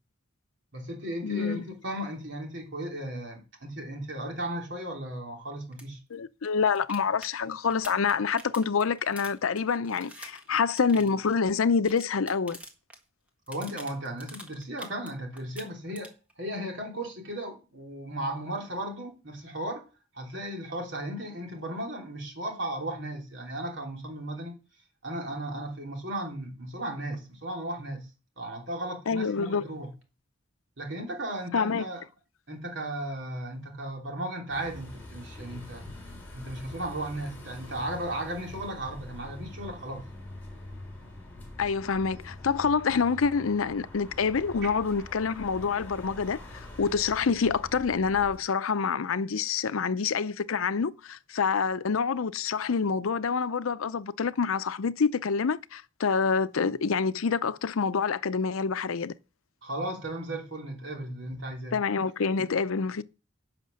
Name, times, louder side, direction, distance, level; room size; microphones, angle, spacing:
voice 1, 0.7-6.0 13.5-19.9 20.1-24.5 25.0-28.1 28.4-29.9 30.8-32.0 32.5-35.8 36.3-40.0 44.6-44.9 45.8-45.9 59.6-61.8, right 1 dB, 60° right, 3.1 m, -36 dB
voice 2, 1.2-1.6 6.1-12.6 29.1-29.6 31.5-31.9 41.6-59.1 61.7-63.0, left 5 dB, 90° left, 0.6 m, -27 dB
sound 1, 5.7-5.9 6.1-6.2 6.4-13.0 13.3-15.1 15.4-16.3 18.4-18.5, equal, 5° right, 1.5 m, -46 dB
sound 2, 34.5-48.4, left 1 dB, 10° left, 3.9 m, -44 dB
11.0 x 5.9 x 7.7 m
head